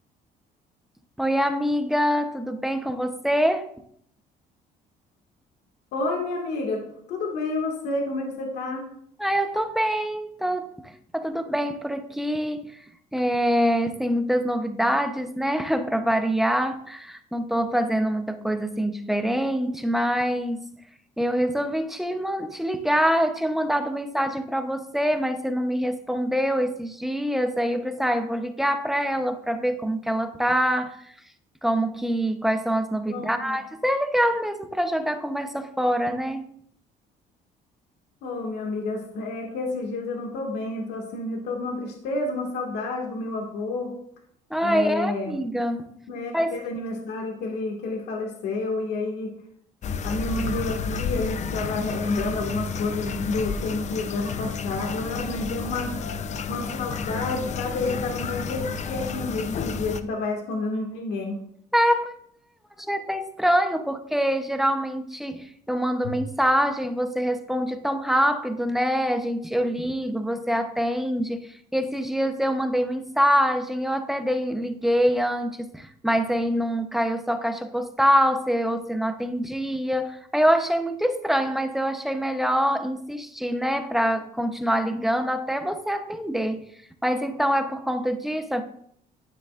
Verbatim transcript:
Oi, amiga, tudo bem com você? Oi, minha amiga, tudo bem e você? Como é que você tá? Ah, eu tô bem, tô- tá tudo bem por aqui, é, sem muitas novidades, né, para variar. Não tô fazendo muita coisa assim diferente, mas eu resolvi te, man- te ligar. Eu tinha mandado mensagem para você, mas você não me respondeu esses dias. Aí eu pensei, ah, eu vou ligar para ela para ver como que ela tá, como que, quais são as Oh, novidades. É legal mesmo para jogar a conversa fora, né? oh, minha amiga, é que esses dias eu não tô bem, eu tô assim, eu tô numa tristeza, uma saudade do meu avô. Ai, é, É, amiga. é que Mas, teve aniversário que ele, que ele faleceu, e aí a minha mãe veio aqui, a gente estava relembrando algumas coisas do que a gente viveu no passado. Ela me deu uma, uma saudade, sabe? Eu estava meio que quietinha mesmo esses dias, não estava respondendo ninguém. achei até estranho, porque geralmente eu mando mensagem, você responde tão rápido, né? A gente, eu ligo, você atende. Esses dias eu mandei mensagem, eu até dei, liguei antes, mas aí não caiu só caixa postal, você, ou você não atendia. Aí eu achei muito estranho, mas eu achei melhor insistir, né, para continuar ligando até você atender. Mas então é por conta disso?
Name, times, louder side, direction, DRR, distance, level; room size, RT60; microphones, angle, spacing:
voice 1, 1.2-3.7 9.2-12.8 13.1-20.7 21.2-31.1 31.6-36.5 44.5-46.1 46.3-46.6 61.7-62.2 62.8-86.7 87.0-88.6, equal, ahead, 7 dB, 0.8 m, -25 dB
voice 2, 5.9-6.8 7.1-8.9 33.1-33.6 38.2-43.9 44.6-45.3 46.1-49.3 50.0-56.0 56.5-61.4 66.0-66.2, left 2 dB, 80° left, 1 dB, 2.0 m, -29 dB
sound 1, 49.8-60.0, left 5 dB, 45° left, 0.6 m, -31 dB
10.0 x 9.7 x 2.5 m, 0.67 s
cardioid pair, 110°, 17 cm